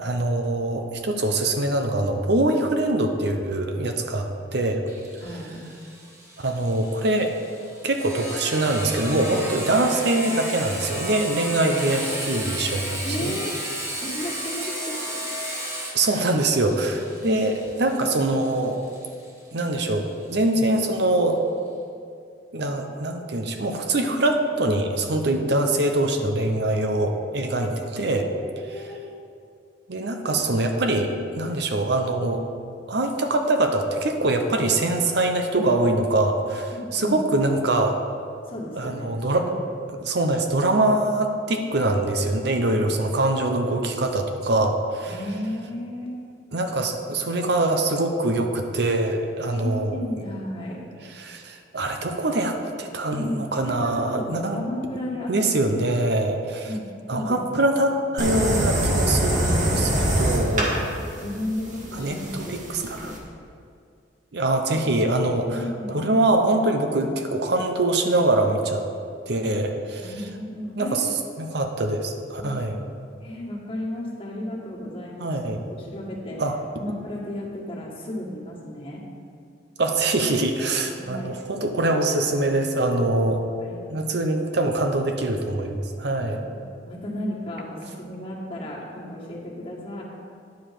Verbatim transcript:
あの、一つおすすめなのが、あの、ボーイフレンドっていうやつがあって、はい。あの、これ、結構特殊なんですけども、本当に男性だけなんですよ。で、恋愛系 ティーブイ ショーなんですね。えー、そんな気持ちって。そうなんですよ。で、なんかその、なんでしょう、全然その、ななんて言うんでしょう、もう普通にフラットに、本当に男性同士の恋愛を描いてて、で、なんかその、やっぱり、なんでしょう、あの、ああいった方々って結構やっぱり繊細な人が多いのか、すごくなんか、そうですあの、よね。ドラ、そうなんです、ドラマティックなんですよね、いろいろその感情の動き方とか、へえ。なんかそそれがすごく良くて、あ見ての、みたい。あれどこでやってたのかなアな、マプラであるですよかな。うね。アん。マプラだったような気もするんですけど、へあ、ネットフリックスかな。いや、ぜひ、あの、これは本当に僕結構感動しながら見ちゃって、え。なんかす良かったです。はい。えー、わかりました。ありがとうございます。ちょっとはい。調べて、アあ、マプラでやってたらすぐ見ますね。あ、ぜひ、あの、はい。本当これはおすすめです。あの、ありがとう普ござい通に多分感動できると思います。はい。ます。また何かおすすめがあったら、また教えてください。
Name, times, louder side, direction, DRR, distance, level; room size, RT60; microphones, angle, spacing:
voice 1, 0.0-4.8 6.4-7.3 7.8-13.4 15.9-18.8 19.5-21.4 22.5-28.3 28.7-28.8 29.9-31.1 31.3-32.4 32.9-38.0 38.8-39.4 39.9-45.1 46.5-50.0 51.2-54.6 55.3-56.7 57.1-60.7 62.0-63.1 64.3-65.6 65.9-68.8 69.3-70.0 70.8-71.1 71.4-72.8 75.2-75.6 76.4-76.6 79.8-83.4 83.9-86.4, right 2 dB, 65° right, 4 dB, 0.8 m, -23 dB
Sawing, 4.9-20.3, right 1 dB, 15° right, 1.4 m, -34 dB
voice 2, 5.2-5.6 13.0-13.5 14.0-15.3 15.9-16.2 17.2-17.3 17.9-18.1 27.9-29.0 35.5-35.6 36.7-37.2 38.5-39.0 39.4-39.6 42.6-42.7 45.1-46.2 49.5-50.8 53.2-55.8 56.6-56.8 57.1-57.4 60.4-60.6 61.0-63.2 65.5-66.1 70.0-71.1 72.4-72.6 73.2-75.3 75.8-76.4 76.8-79.0 80.9-81.3 83.6-83.9 86.4-86.6 86.9-90.0, left 1 dB, 30° left, -4 dB, 1.9 m, -34 dB
sound 1, 58.2-63.2, right 1 dB, 45° right, 1.6 m, -24 dB
10.5 x 5.1 x 7.5 m, 2.3 s
head